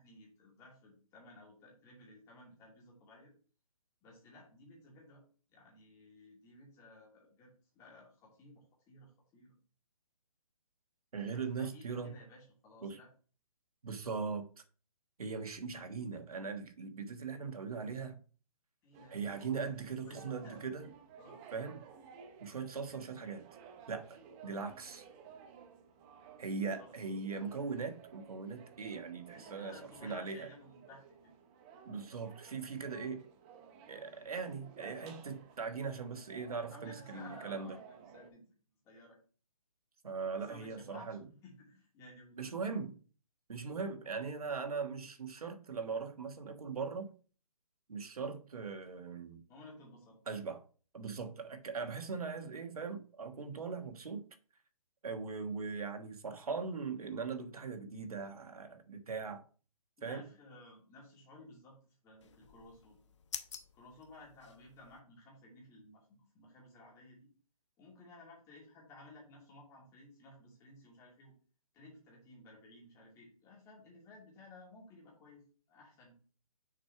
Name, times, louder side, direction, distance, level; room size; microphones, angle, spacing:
voice 1, 0.0-3.3 4.0-5.2 5.5-9.5 11.2-13.1 18.8-19.6 20.0-20.6 21.2-21.4 26.6-26.9 29.3-31.3 36.7-38.5 38.8-39.2 40.4-41.2 41.4-42.7 49.5-50.2 60.0-63.0 63.7-67.3 67.8-71.3 71.7-76.3, left 2 dB, 15° left, 2.5 m, -56 dB
voice 2, 11.1-12.1 12.8-13.0 13.8-14.5 15.2-18.2 19.1-20.9 21.5-21.8 22.4-23.5 23.9-25.0 26.4-29.7 30.0-30.5 31.8-33.3 33.9-37.8 40.0-41.2 42.4-42.9 43.5-47.1 47.9-49.4 50.3-50.6 50.9-54.2 55.0-59.4 60.0-60.2, right 5 dB, 75° right, 1.3 m, -40 dB
sound 1, 18.9-38.3, right 7 dB, 15° right, 0.6 m, -56 dB
sound 2, 62.2-65.0, left 7 dB, 55° left, 0.8 m, -49 dB
6.6 x 4.6 x 4.7 m
hypercardioid pair, 155°, 19 cm